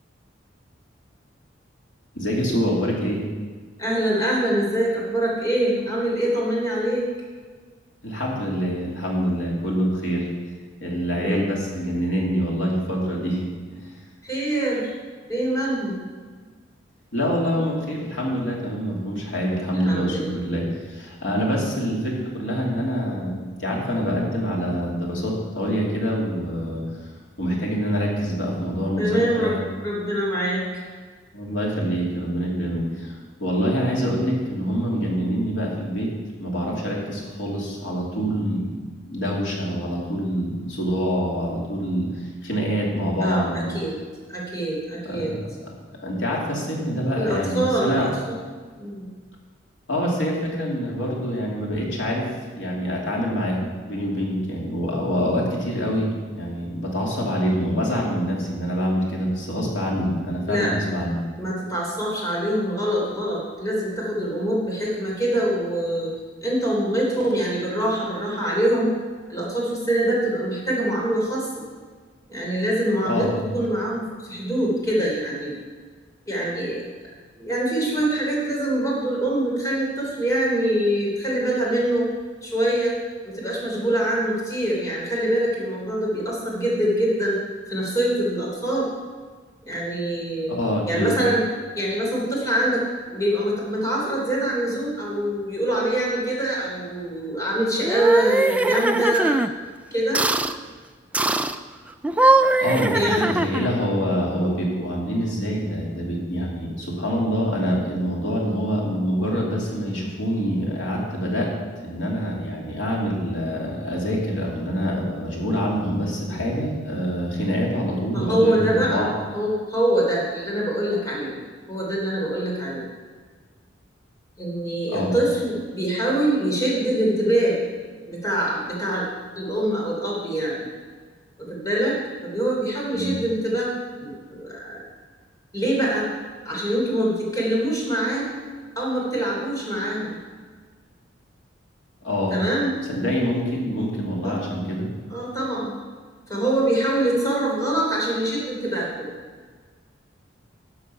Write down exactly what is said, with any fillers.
ازيك يا سو، اخبارك ايه؟ اهلا اهلا، ازيك؟ اخبارك ايه؟ عامل ايه؟ طمني عليك. الحمد لله الحمد لله كله بخير. العيال بس مجننني والله الفترة دي. خير؟ ايه مالهم؟ لا والله هم بخير الحمد لله تمام، ما فيهمش حاجة الحمد لله الحمد والشكر لله. لله. انا بس الفكرة كلها ان انا، انت عارفة انا بقدم على دراسات عليا كده و... ومحتاج ان انا اركز بقى في موضوع تمام، رب المذاكرة. ربنا معاك. الله يخليك ربنا يكرمك. والله عايز اقول لك ان هم مجننيني بقى في البيت، ما بعرفش اركز خالص، على طول دوشة وعلى طول صداع وعلى طول خناقات مع اه، بعض. اكيد اكيد اكيد. انت عارفة السن ده بقى يعني، بس الاطفال انا الاطفال. مم. اه بس هي الفكرة ان برضه يعني ما بقتش عارف يعني اتعامل معاهم بيني وبينك يعني، و- واوقات كتير قوي يعني بتعصب عليهم وبزعل من نفسي ان انا بعمل كده، بس غصب عني انا فعلا لا غصب لا، عني. ما تتعصبش عليهم، غلط غلط، لازم تاخد الامور بحكمة كده، وانت ومامتهم يعني بالراحة بالراحة عليهم. الاطفال في السن ده بتبقى محتاجة معاملة خاصة، يعني لازم معاملتكم اه تكون معاهم في حدود كده يعني. يعني يعني في شوية حاجات لازم برضو الأم تخلي الطفل، يعني تخلي بالها منه شوية، ما تبقاش مشغولة عنه كتير. يعني خلي بالك، الموضوع ده بيأثر جدا جدا في نفسية الأطفال يعني. اه يعني اكيد. مثلا يعني مثلا الطفل عندك بيبقى مت- متعفرت زيادة عن اللزوم، أو بيقولوا عليه يعني كده، أو عامل شقاوة جامدة كده اه ما انت مش يعني. متخيله هو هو بيبقوا عاملين ازاي، ده ده بي يعني سبحان الله. انا الموضوع ان هو مجرد بس ما يشوفوني قعدت بدات ان انا يعني اعمل آه، اذاكر او ان انا ابقى مشغول عنهم بس بحاجه، آه، خناقات على طول ما هو وضرب ده مع بقى، بعض. هو هو ده اللي انا بقول لك عليه، هو ده اللي انا بقول لك عليه، ان اه الطفل بيحاول يشد الانتباه بتاع بتاع الام او الاب يعني، واخد بالك؟ فهو بيحاول يشد مم. انتباههم. ليه بقى؟ عشان انتوا ما بتتكلموش معاه او ما بتلعبوش معاهم. اه تمام. تصدقي ممكن ممكن والله اه عشان كده. اه طبعا. فهو بيحاول يتصرف غلط عشان يشد انتباهكم.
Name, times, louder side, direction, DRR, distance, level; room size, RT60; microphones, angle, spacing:
voice 1, 2.1-3.2 8.0-10.3 10.8-13.4 13.7-13.8 17.1-27.1 27.4-29.6 31.3-36.1 36.4-38.8 39.1-43.8 45.0-45.5 46.0-48.1 49.9-52.3 52.6-61.2 73.0-73.4 90.5-91.2 102.6-111.5 111.8-119.1 124.8-125.2 132.9-133.2 142.0-142.4 142.9-144.9, equal, 85° left, -2 dB, 2.7 m, -25 dB
voice 2, 3.8-7.1 11.1-11.5 14.2-14.9 15.3-16.0 19.8-20.3 21.3-21.4 29.0-30.9 43.2-43.9 44.3-45.3 47.1-48.4 48.8-49.1 60.5-60.8 61.4-66.1 66.4-68.9 69.3-71.5 72.3-73.3 73.5-75.5 76.3-76.8 77.4-82.1 82.4-83.0 83.2-87.4 87.7-88.9 89.7-90.6 90.9-91.4 91.7-99.4 99.9-100.2 102.9-103.8 104.3-104.5 118.1-119.1 119.3-121.3 121.7-122.8 124.4-127.6 128.1-129.1 129.3-130.7 131.5-132.0 132.2-133.7 134.0-134.8 135.5-136.1 136.4-138.3 138.7-140.1 142.3-142.7 144.2-144.5 145.1-145.7 146.3-149.1, right 1 dB, 20° left, -4 dB, 3.1 m, -24 dB
sound 1, 97.8-99.5 100.1-100.6 101.1-101.6 102.0-103.8, right 2 dB, 5° right, 0.3 m, -21 dB
12.0 x 7.4 x 5.8 m, 1.5 s
head